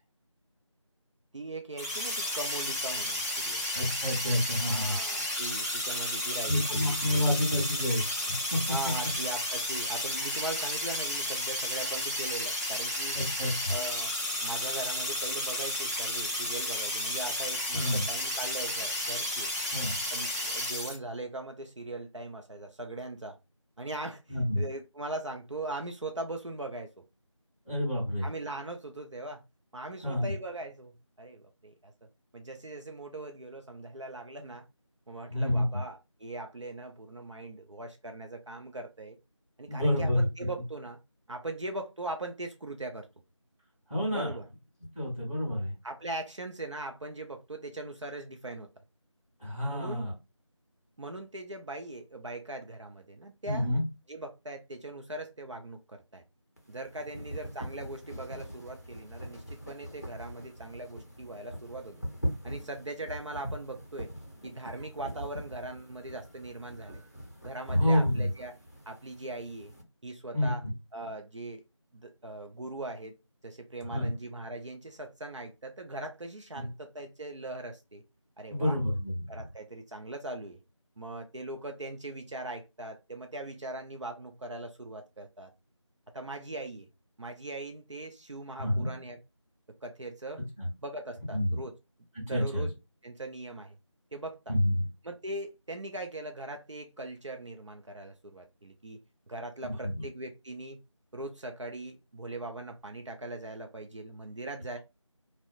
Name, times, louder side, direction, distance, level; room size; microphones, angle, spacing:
voice 1, 1.3-3.6 4.7-7.2 8.7-13.2 13.7-14.1 14.4-19.5 20.1-23.4 23.8-24.2 24.6-27.0 28.2-29.4 29.7-31.9 32.3-34.7 35.1-39.2 39.6-41.0 41.3-43.1 44.1-44.4 45.8-48.7 49.7-50.1 51.0-53.7 54.1-56.2 56.7-62.0 62.4-64.1 64.4-67.0 67.4-68.5 68.9-69.7 70.0-70.6 70.9-71.6 71.9-73.2 73.4-78.0 78.4-78.8 79.3-80.6 81.0-85.5 86.1-86.9 87.2-89.2 89.8-90.4 90.8-91.7 92.2-92.8 93.0-93.8 94.1-94.5 95.0-100.8 101.1-104.8, right 2 dB, 65° right, 0.5 m, -40 dB
sound 1, 1.8-21.0, left 1 dB, 30° right, 0.7 m, -32 dB
voice 2, 3.7-5.0 6.5-8.0 8.5-8.6 13.1-13.7 17.7-18.0 19.7-20.0 24.3-24.7 27.7-28.2 30.0-30.3 35.3-35.6 39.7-40.2 43.9-44.3 44.9-45.7 49.4-50.1 53.4-53.8 67.7-68.3 70.3-70.5 73.9-74.1 76.6-76.7 78.5-79.3 88.6-88.9 90.6-90.7 91.3-91.6 92.1-92.7 94.5-94.9 99.6-100.0, left 1 dB, 5° right, 1.2 m, -28 dB
sound 2, 56.6-69.8, equal, 30° left, 0.5 m, -42 dB
2.8 x 2.0 x 2.3 m
figure-of-eight pair, 175°, 16 cm